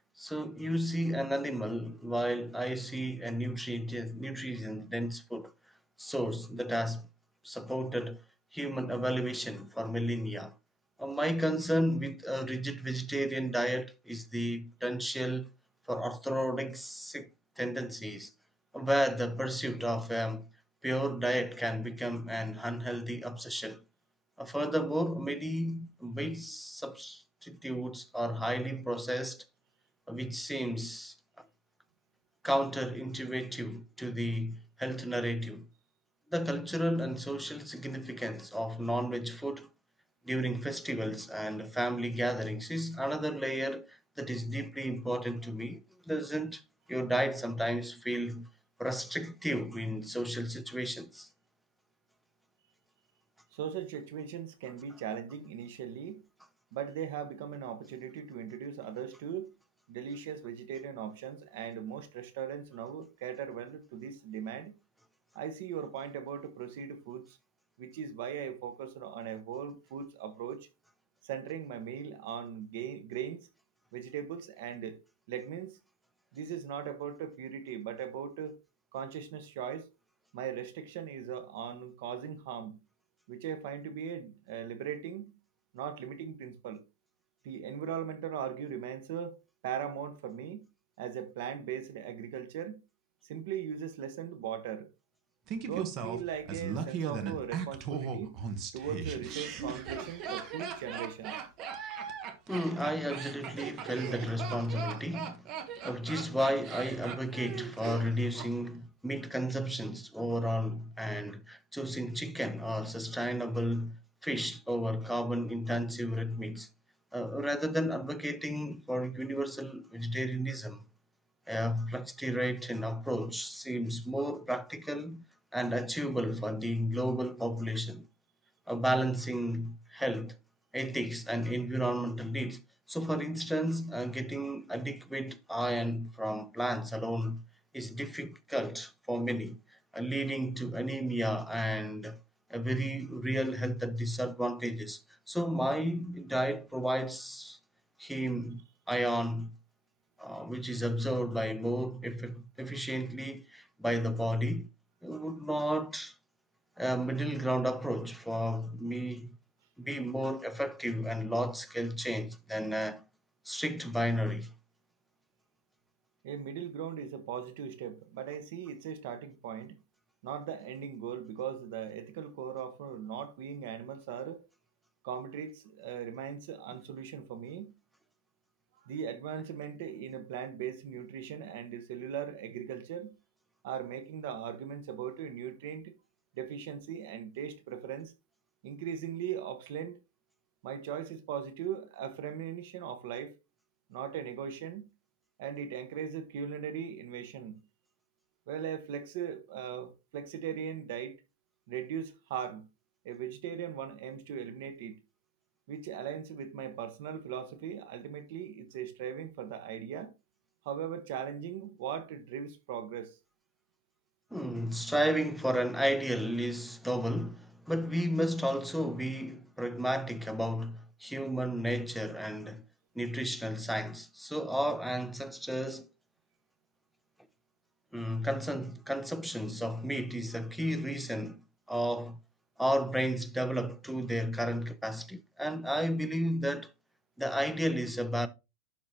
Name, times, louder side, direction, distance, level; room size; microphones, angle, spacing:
voice 1, 0.2-5.5 6.0-7.1 7.4-8.2 8.5-10.5 11.0-15.5 15.9-17.3 17.6-18.3 18.7-20.5 20.8-23.8 24.4-29.4 30.1-31.4 32.4-35.7 36.3-39.7 40.2-46.6 46.9-48.5 48.8-51.3 102.5-105.5 105.8-116.7 117.1-120.8 121.5-125.2 125.5-128.1 128.7-130.4 130.7-132.6 132.9-137.4 137.7-139.6 139.9-142.2 142.5-145.0 145.3-147.6 148.0-149.6 150.2-154.7 155.0-156.1 156.8-159.4 159.8-163.0 163.5-164.5 214.3-222.6 223.0-225.9 227.9-232.2 232.6-236.7 237.2-238.3, equal, ahead, 0.6 m, -33 dB
voice 2, 53.5-56.2 56.7-59.5 59.9-64.7 65.3-67.4 67.8-70.7 71.2-73.5 73.9-75.0 75.3-75.7 76.3-78.6 78.9-79.9 80.3-82.8 83.3-85.2 85.7-86.8 87.4-89.3 89.6-90.6 91.0-92.8 93.2-94.9 95.6-98.3 98.7-101.3 166.2-169.8 170.2-174.4 175.0-177.7 178.8-183.1 183.6-185.9 186.3-188.1 188.6-190.0 190.6-193.3 193.9-194.8 195.4-197.6 198.5-201.1 201.7-202.7 203.0-204.9 205.7-210.1 210.6-213.2, right 9 dB, 65° right, 1.4 m, -39 dB
Laughter, 95.5-108.5 108.7-108.8, right 7 dB, 35° right, 1.3 m, -38 dB
11.5 x 4.1 x 3.0 m
supercardioid pair, 155°, 0 cm